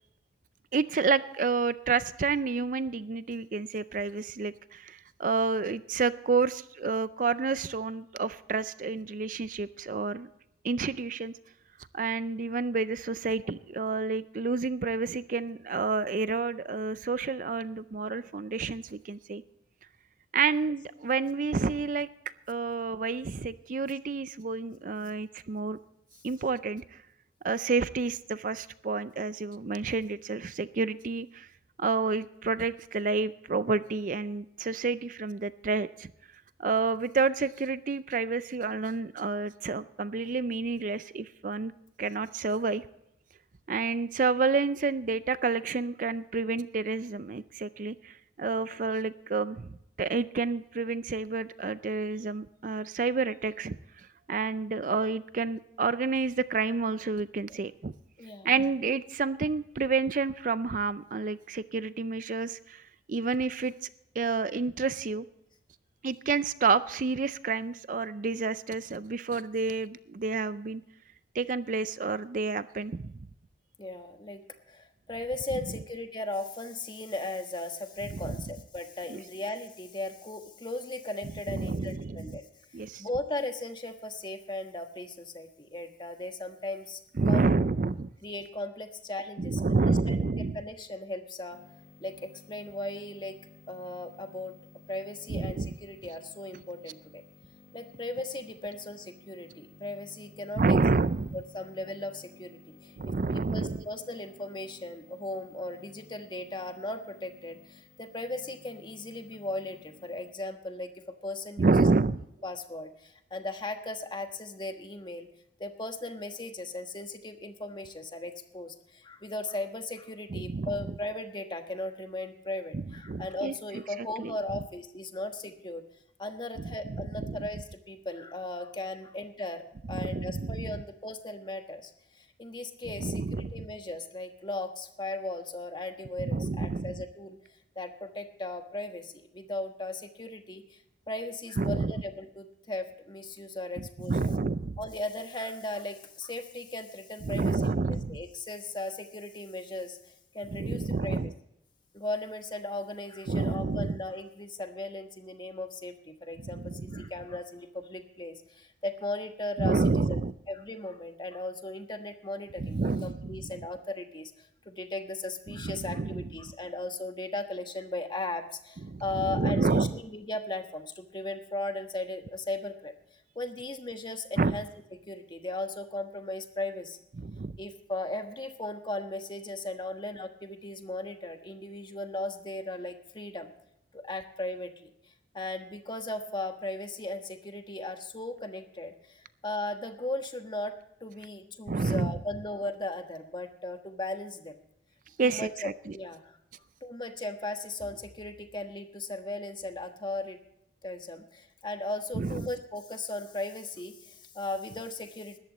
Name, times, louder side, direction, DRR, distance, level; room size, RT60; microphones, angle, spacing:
voice 1, 0.7-10.3 10.6-11.3 11.9-19.4 20.3-22.1 22.5-25.8 26.2-27.0 27.4-31.5 31.8-36.1 36.6-41.7 42.0-42.8 43.7-49.7 50.0-53.8 54.3-57.9 58.4-62.8 63.1-63.9 64.2-65.3 66.0-70.8 71.3-73.2 78.2-78.4 79.1-79.2 81.5-82.4 82.7-83.1 87.2-88.1 89.4-90.6 95.3-95.7 100.6-101.4 103.0-103.8 111.6-112.2 120.3-120.7 122.7-122.8 123.1-123.5 124.2-124.3 127.2-127.5 129.9-130.7 133.0-133.5 136.2-137.0 141.6-141.9 144.1-144.8 147.2-148.2 150.5-151.3 153.3-154.0 156.5-157.1 159.6-160.3 162.6-163.5 165.6-166.2 168.9-170.0 174.4-174.6 177.2-177.6 191.7-192.1 195.2-196.0 202.1-202.5, right 4 dB, 45° right, 15 dB, 0.4 m, -29 dB
voice 2, 58.2-58.5 73.8-82.5 83.0-87.0 87.3-87.5 88.2-90.2 90.5-91.6 92.0-93.4 93.7-94.5 94.9-97.2 97.7-100.8 101.3-102.9 103.3-110.9 111.2-111.9 112.4-115.3 115.6-125.8 126.2-140.8 141.1-144.3 144.8-151.3 151.9-159.8 160.1-160.2 160.5-172.9 173.3-174.7 175.1-177.0 177.6-183.5 183.9-190.7 191.0-194.6 195.2-196.4 196.8-200.4 200.8-205.4, left 2 dB, 25° left, 6 dB, 1.3 m, -37 dB
sound 1, 91.5-110.3, left 3 dB, 50° left, 1.6 m, -56 dB
20.0 x 14.0 x 3.0 m, 0.77 s
head